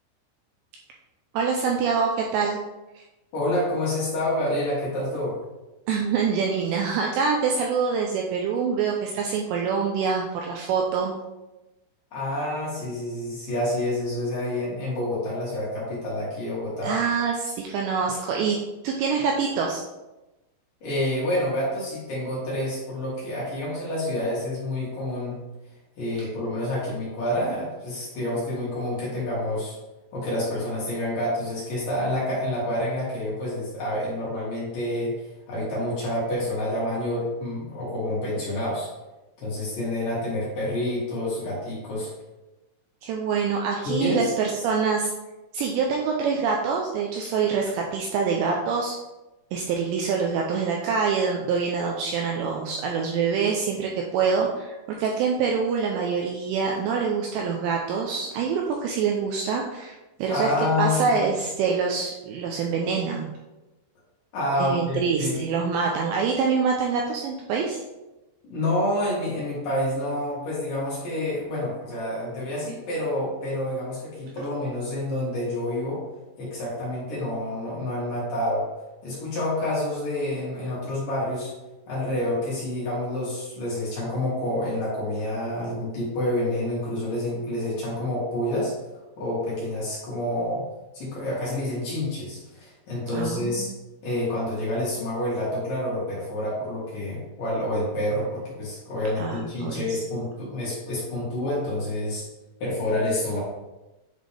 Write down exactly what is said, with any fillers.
Hola Santiago, ¿qué tal? Hola, ¿cómo has estado, Gabriela? ¿Qué tal todo? Janina, acá te saludo desde Perú, veo que estás en Colombia por la foto. Ah, sí, sí, sí, sí, así es, eso es ahí en, en Bogotá, en la ciudad capital de aquí de Bogotá. Ah, sí conozco. ¿Y tú tienes gatitos? Eh, bueno, gatos sí tengo tres, por lo que aquí, digamos, en las ciudades es muy común, eh, por lo menos aquí en mi cuadra, pues digamos que es muy común que tengamos o que las personas tengan gatos. Es que está en la, ca- en la cuadra en la que vivo, pues es- a- normalmente habita mucha persona ya mayor mm, o como pensionados. Entonces tienden a tener perritos, gaticos. Qué bueno. ¿Tú Aquí las tienes? personas, sí, yo tengo tres gatos, de hecho soy rescatista de gatos, esterilizo a los gatos de la calle, do- doy en adopción a los, a los bebés siempre que puedo, porque aquí en Perú la mayoría no le gustan los gatos. Hay grupos que sí les gusta, pero ¿sabes qué pasa? Ah, Este, los, los envenenan. Es ah, ok, bien triste, ok. los matan. ¿Ahí también matan gatos en tu país? No, en mi, en mi país no, pues digamos que, bueno, o sea, en teoría sí, pero, pero digamos que aquí, por lo menos en donde yo vivo, exactamente no, no, no han matado. He escuchado casos de en, en otros barrios alrededor que sí, digamos, los les echan como co- en la comida algún tipo de veneno, incluso les, en- les echan como pullas o pequeñas como, sí, co- acá se le dicen chinches. Ah, Entonces eh, cuando llega al estómago del gato, claro, lo perfora por lo que, o, al- o el perro, porque pues obviamente el ah, chinche es, pobrecito. puntu- es, es puntúo, entonces perfora el estómago.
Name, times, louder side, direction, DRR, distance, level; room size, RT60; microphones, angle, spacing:
voice 1, 1.3-2.6 3.0-3.1 5.9-11.1 16.8-18.6 18.8-19.8 43.0-45.1 45.5-49.0 49.5-63.3 64.6-67.8 93.1-93.7 99.2-100.2, right 5 dB, 90° right, 0 dB, 2.5 m, -25 dB
voice 2, 3.3-5.3 12.1-17.0 20.8-25.4 26.0-29.8 30.1-35.1 35.5-38.9 39.4-42.1 43.8-44.3 60.3-61.2 64.3-65.4 68.5-76.0 76.4-78.7 79.0-81.5 81.9-88.7 89.2-90.6 90.9-93.7 94.0-102.2 102.6-103.4, left 1 dB, 55° left, -7 dB, 2.8 m, -28 dB
10.0 x 4.1 x 3.4 m, 1.0 s
omnidirectional pair, 5.7 m